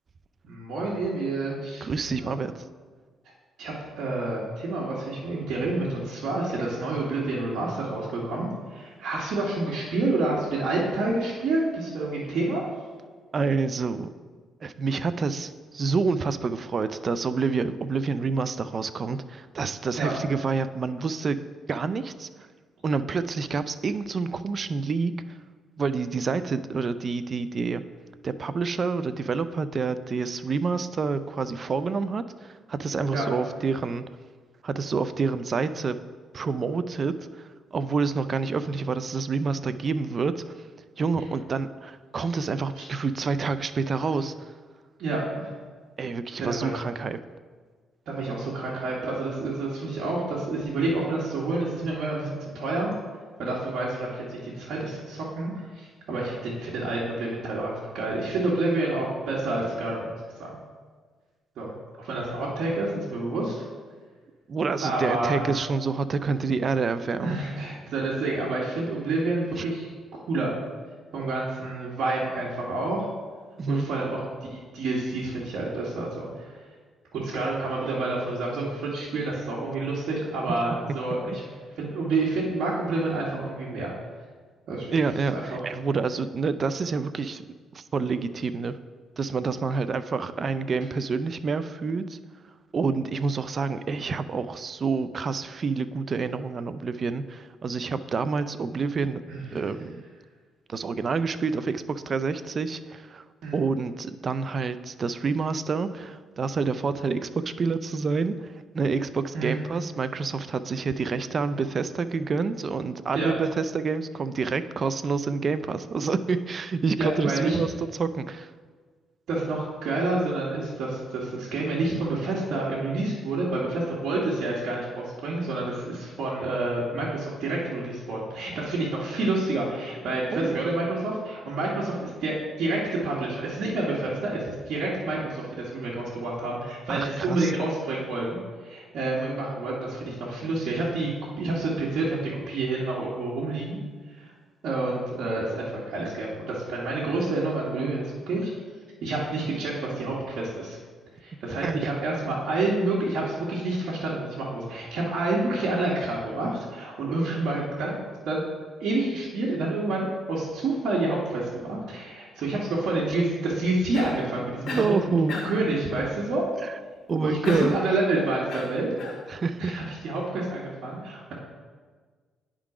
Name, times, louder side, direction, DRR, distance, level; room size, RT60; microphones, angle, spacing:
voice 1, 0.4-1.9 2.2-2.4 3.6-12.7 20.0-20.1 33.1-33.2 42.7-42.8 45.0-45.5 46.4-46.7 48.1-52.9 53.4-60.5 61.6-61.7 62.0-63.6 64.8-65.5 67.2-69.9 70.3-70.5 71.1-73.0 73.7-74.2 74.5-76.6 77.1-81.4 81.8-83.9 84.7-84.9 85.3-85.7 99.3-99.4 103.4-103.6 109.3-109.6 113.1-113.3 117.0-117.6 119.3-141.1 141.4-143.8 144.1-144.3 144.6-148.5 149.0-150.8 151.2-158.4 158.8-164.9 165.4-166.4 167.2-168.9 169.6-171.3, right 2 dB, 70° right, -7 dB, 1.4 m, -28 dB
voice 2, 1.8-2.5 13.3-14.1 14.6-21.4 21.7-22.3 22.8-25.1 25.8-27.8 28.2-34.0 34.6-36.0 36.3-40.5 41.0-44.5 46.0-47.2 64.5-67.4 69.6-69.7 73.6-73.9 84.9-87.4 87.7-88.8 89.2-92.2 92.7-99.2 99.5-100.0 100.7-103.2 103.5-118.5 130.3-130.7 136.9-137.5 151.6-151.8 164.7-165.4 167.1-167.8 169.3-169.8, right 4 dB, 45° right, 12 dB, 0.4 m, -28 dB
Cough, 163.9-164.3 164.7-165.0 165.3-165.7 167.4-167.9 168.5-169.2, left 3 dB, 70° left, 1.2 m, -32 dB
10.0 x 3.7 x 4.9 m, 1.5 s
cardioid pair, 90°, 0 cm